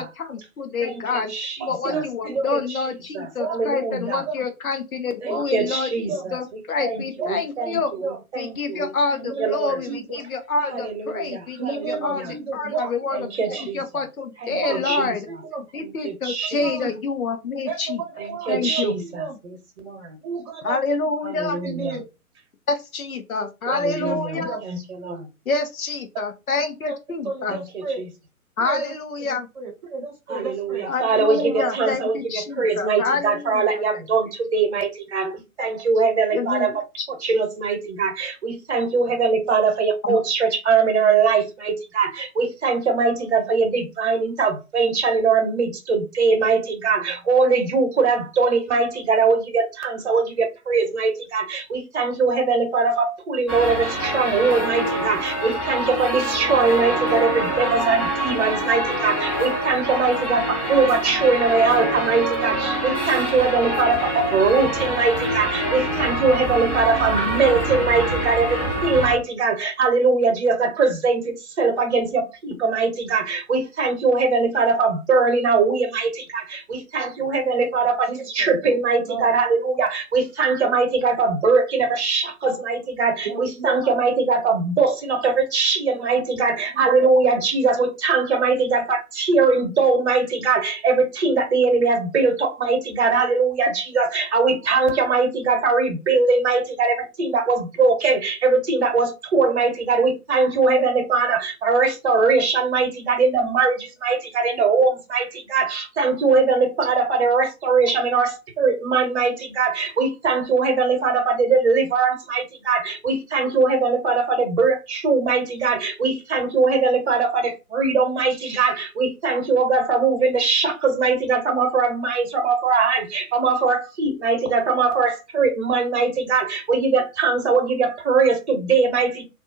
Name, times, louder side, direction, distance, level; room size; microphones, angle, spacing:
voice 1, 0.0-1.3 1.7-5.9 6.3-7.9 8.4-15.3 15.7-18.0 18.5-18.9 20.6-21.6 22.7-24.6 25.5-27.6 28.6-29.5 30.9-33.8 36.3-37.1 40.0-40.2, left 4 dB, 70° left, 0.8 m, -27 dB
voice 2, 0.8-4.2 5.2-6.4 6.8-8.9 9.1-9.8 10.7-12.3 13.1-13.8 14.4-15.2 15.8-16.6 18.2-20.2 21.2-22.0 23.7-25.3 27.5-27.6 28.0-28.1 30.3-36.8 37.1-129.2, right 4 dB, 50° right, 1.0 m, -21 dB
voice 3, 1.8-2.5 3.4-3.8 4.3-4.4 5.2-6.3 7.2-7.7 8.0-8.2 9.2-9.5 9.8-10.2 11.6-13.2 13.5-13.7 14.5-15.7 16.4-16.9 17.6-19.4 20.2-20.8 21.2-21.3 21.6-22.0 23.7-24.6 26.5-27.0 27.2-28.0 28.6-28.9 29.2-30.9 31.2-32.0 78.1-79.2 83.2-83.9 86.0-86.4 86.9-87.1, right 4 dB, 30° right, 0.7 m, -32 dB
sound 1, 53.5-69.2, right 1 dB, 25° left, 0.7 m, -25 dB
2.5 x 2.2 x 2.6 m
figure-of-eight pair, 130°, 44 cm